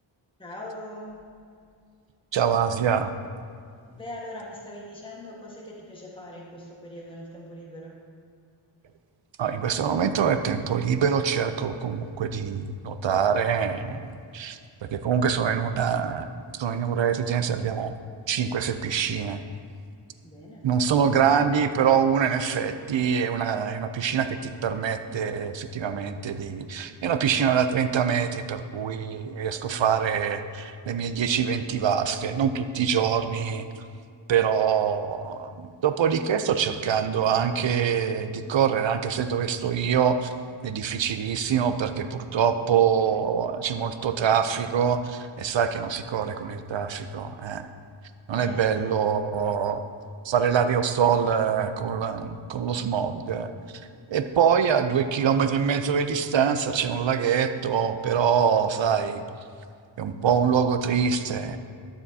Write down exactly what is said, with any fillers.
Ciao. Ciao Asia. Beh, allora mi stavi dicendo cos'è che ti piace fare in questo periodo nel tempo libero? Ah, in questo momento nel tempo libero cerco comunque di nuotare, perché comunque sono in una, sono in una residenza, abbiamo cinque sei piscine. Bene. Non sono grandi, però una in effetti è una, è una piscina che ti permette effettivamente di... È una piscina da trenta metri, per cui riesco a fare le mie dieci venti vasche, non tutti i giorni, però dopodiché sto cercando anche di correre, anche se dove sto io è difficilissimo perché purtroppo c'è molto traffico e sai che non si corre con il traffico. eh. Non è bello fare l'aerosol eh, con, la- con lo smog. E poi a due chilometri e mezzo di distanza c'è un laghetto, però sai, è un po' un luogo triste.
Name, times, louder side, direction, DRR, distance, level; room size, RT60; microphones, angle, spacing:
voice 1, 0.4-1.2 3.9-7.9 20.2-20.6 48.3-48.9, left 1 dB, 10° left, -5 dB, 1.5 m, -41 dB
voice 2, 2.3-3.1 9.4-17.9 18.3-19.4 20.6-33.6 34.3-40.3 40.6-47.7 48.3-49.8 50.2-53.5 54.1-59.2 60.0-61.6, right 7 dB, 65° right, 9 dB, 0.6 m, -24 dB
12.5 x 7.0 x 2.8 m, 2.2 s
wide cardioid pair, 55°, 49 cm